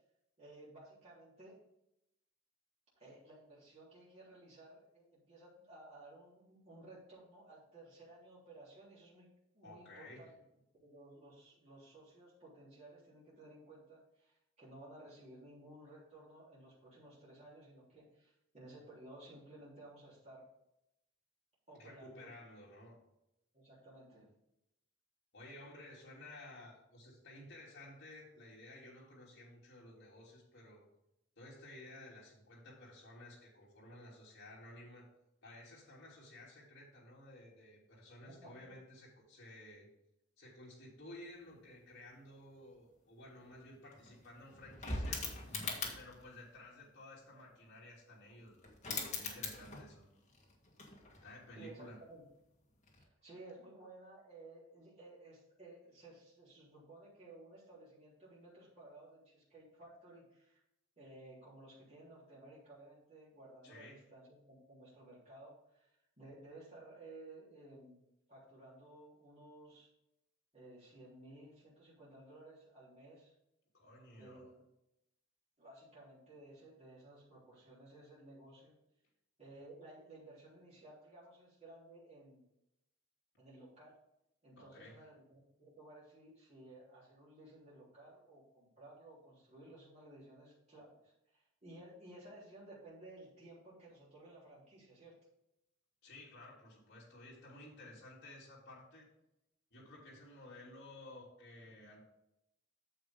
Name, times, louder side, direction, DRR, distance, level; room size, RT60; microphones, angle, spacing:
voice 1, 0.4-1.6 2.9-10.3 10.8-20.4 21.7-22.3 23.5-24.3 38.3-38.7 51.6-52.3 53.0-60.6 61.0-68.0 68.3-69.9 70.5-73.3 74.2-74.6 75.6-78.8 79.4-82.4 83.4-84.0 84.4-95.2, right 2 dB, 30° right, -8 dB, 3.5 m, -56 dB
voice 2, 9.6-10.3 21.7-23.0 25.3-30.8 31.4-35.1 35.4-39.9 40.4-45.4 45.9-48.7 49.1-50.1 51.2-52.0 63.6-64.0 73.7-74.5 84.6-85.1 96.0-99.1 99.7-102.0, left 1 dB, 55° left, -4 dB, 3.2 m, -54 dB
sound 1, 43.4-43.5 43.7-46.2 48.3-48.4 48.6-50.0 50.3-51.4 52.8-53.0, left 3 dB, 35° left, 1.7 m, -42 dB
8.9 x 7.3 x 3.8 m, 0.84 s
head